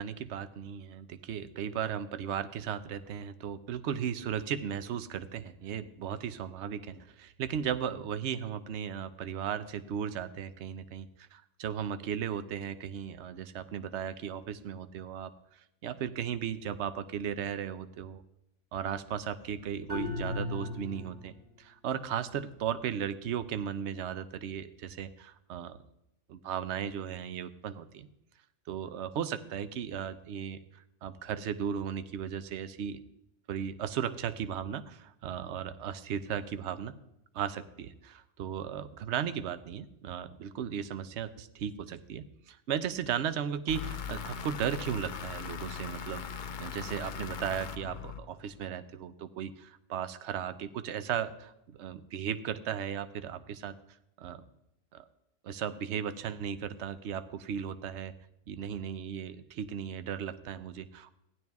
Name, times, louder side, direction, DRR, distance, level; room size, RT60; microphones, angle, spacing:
voice 1, 0.0-18.2 18.7-25.8 26.3-28.1 28.7-33.0 33.5-36.9 37.3-46.2 46.6-53.7 54.2-54.4 54.9-55.0 55.4-58.1 58.5-61.2, right 8 dB, 65° right, 13 dB, 0.9 m, -36 dB
sound 1, 19.9-21.4, left 2 dB, 20° right, 0.8 m, -36 dB
sound 2, 43.7-48.6, left 7 dB, 50° left, 0.7 m, -40 dB
15.0 x 10.5 x 3.5 m, 0.82 s
omnidirectional pair, 1.3 m